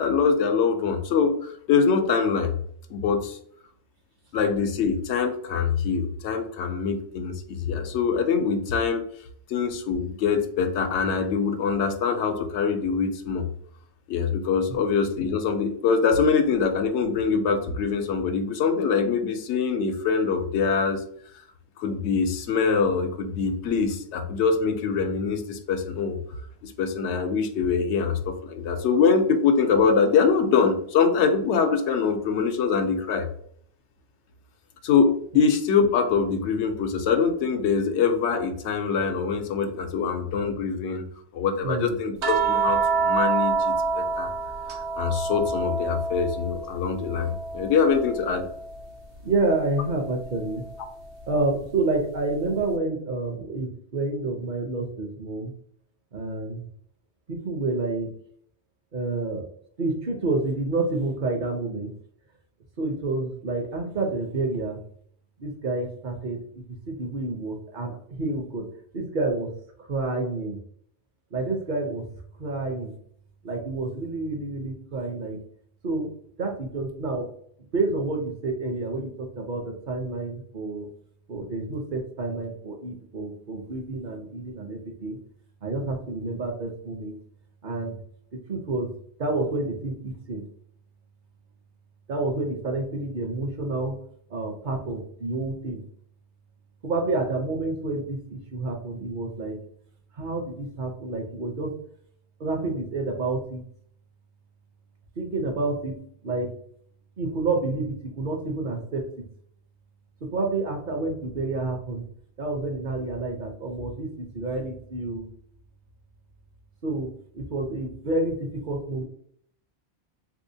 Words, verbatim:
that lost their loved one. So there's no timeline, but like they say, time can heal, time can make things easier. So I think with time, things will get better, and I, they would understand how to carry the weight more. Yes, because obviously, you know, something, because there's so many things that can even bring you back to grieving somebody. It could be something like maybe seeing a friend of theirs, could be a smell, it could be a place that could just make you reminisce this person. Oh, this person, I wish they were here and stuff like that. So when people think about that, they are not done. Sometimes people have this kind of premonitions and they cry. So it's still part of the grieving process. I don't think there's ever a timeline or when somebody can say, oh, I'm done grieving or whatever. I just think they just know how to manage it better and sort some of their affairs, you know, along the line. Yeah, do you have anything to add? Yeah, I have actually. Uh, so like I remember when um a friend of mine lost his mom, and people were like, uh, the truth was he did not even cry that moment. So it was like after the burial, this guy started. If you see the way he was, and hey, oh God, this guy was crying. Like this guy was crying. Like he was really, really, really crying. Like so that is just now based on what you said earlier when you talked about the timeline for for there's no set timeline for it for for grieving and healing and everything. I just have to remember that moment. And the truth was that was when the thing hit him. That was when he started feeling the emotional uh, part of the whole thing. Probably at the moment when this issue happened, he was like, how did this happen? Like he was just wrapping his head about it, thinking about it, like he could not believe it, he could not even accept it. So probably after when the burial happened, that was when he now realized that, oh, but this is reality. Oh. So it was a very difficult moment.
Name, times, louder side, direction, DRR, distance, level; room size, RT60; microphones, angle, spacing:
voice 1, 0.0-2.5 2.9-3.4 4.3-9.0 9.5-13.5 14.1-21.0 21.8-26.2 26.6-33.3 34.8-41.0 41.3-44.3 45.0-48.4, left 5 dB, 85° left, 7 dB, 0.9 m, -24 dB
voice 2, 41.6-42.0 49.2-50.6 51.3-55.5 56.1-56.7 57.3-58.1 58.9-59.5 59.8-61.9 62.8-64.8 65.4-68.7 68.9-69.5 69.8-70.6 71.3-72.0 72.4-72.9 73.4-75.4 75.8-76.1 76.4-77.3 77.7-80.9 81.3-85.2 85.6-87.2 87.6-87.9 88.5-88.9 89.2-90.4 92.1-93.9 94.3-95.8 96.8-99.6 100.1-101.7 102.4-103.6 105.2-105.9 106.2-106.5 107.2-109.0 110.2-112.0 112.4-115.3 116.8-119.0, right 3 dB, 55° right, 2 dB, 0.7 m, -29 dB
sound 1, 42.2-46.7 47.1-48.7 50.2-50.4, right 4 dB, 75° right, 0.9 m, -27 dB
3.5 x 2.7 x 2.6 m, 0.63 s
omnidirectional pair, 1.1 m